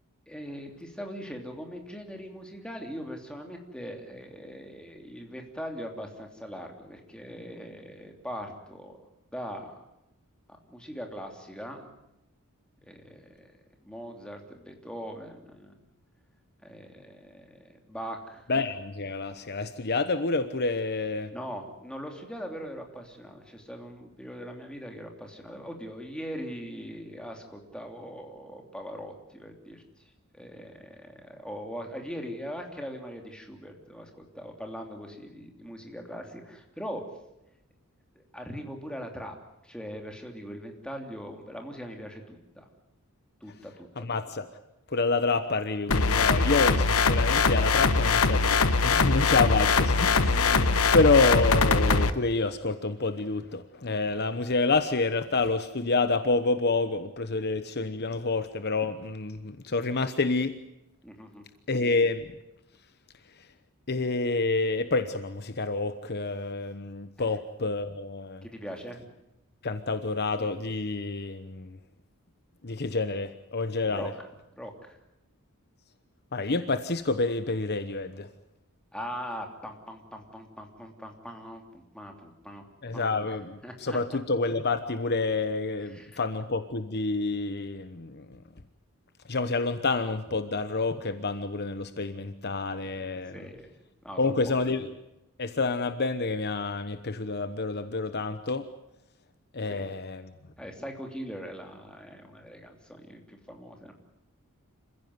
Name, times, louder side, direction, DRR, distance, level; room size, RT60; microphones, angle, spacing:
voice 1, 0.3-9.8 10.7-11.9 12.8-13.5 13.8-15.7 16.6-18.5 21.3-29.8 30.3-37.0 38.1-39.4 39.6-42.6 43.4-43.9 61.0-61.4 67.2-67.3 68.4-69.0 73.9-74.3 74.6-75.0 78.9-82.6 82.9-83.4 83.6-84.0 85.9-86.2 93.1-93.7 94.0-94.6 99.7-99.9 100.6-103.9, equal, 5° left, 3 dB, 3.0 m, -41 dB
voice 2, 18.5-21.3 44.0-44.5 44.9-60.5 61.7-62.2 63.4-63.5 63.9-68.4 69.6-71.8 72.6-74.1 76.3-78.3 82.8-88.4 89.3-93.5 94.2-94.9 95.4-98.7 99.5-100.3, left 3 dB, 45° left, 10 dB, 1.0 m, -28 dB
sound 1, 45.9-52.1, left 4 dB, 75° left, 1.2 m, -22 dB
27.5 x 15.5 x 9.6 m, 0.90 s
head